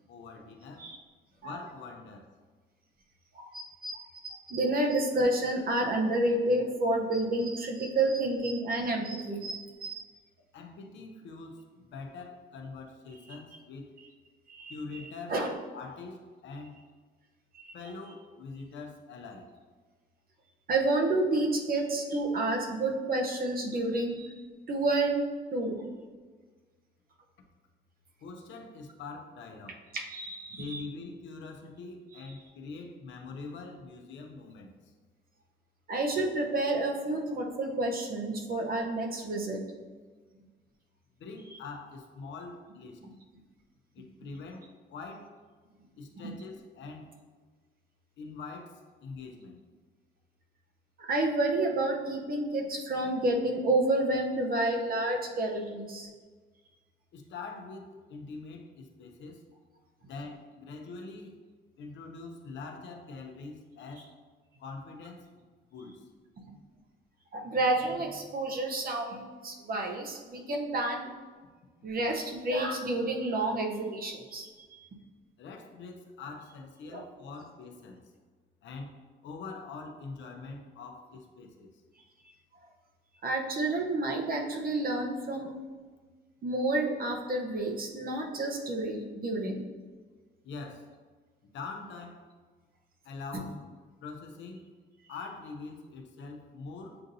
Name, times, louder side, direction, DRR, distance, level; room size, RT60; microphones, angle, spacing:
voice 1, 0.1-0.8 1.4-2.3 10.5-13.9 14.7-15.4 15.7-16.8 17.7-19.5 28.2-29.8 30.5-34.7 41.2-43.0 43.9-45.3 46.0-47.1 48.2-49.6 57.1-59.4 60.1-61.4 61.8-64.1 64.6-65.3 65.7-66.0 75.4-78.0 78.6-79.0 79.2-81.7 90.4-90.9 91.5-92.2 93.0-93.6 94.0-94.6 95.1-97.0, left 4 dB, 70° left, 3 dB, 0.7 m, -44 dB
voice 2, 3.3-10.1 13.3-13.4 14.5-15.5 17.5-17.7 20.7-24.4 24.7-25.2 25.5-25.9 29.9-30.9 35.9-39.6 46.2-46.3 51.0-56.1 66.4-66.5 67.3-71.1 71.8-74.9 76.8-77.0 83.2-85.5 86.4-89.7 93.3-93.4, right 2 dB, 50° right, 2 dB, 0.8 m, -30 dB
7.6 x 2.6 x 2.6 m, 1.4 s
cardioid pair, 90°, 20 cm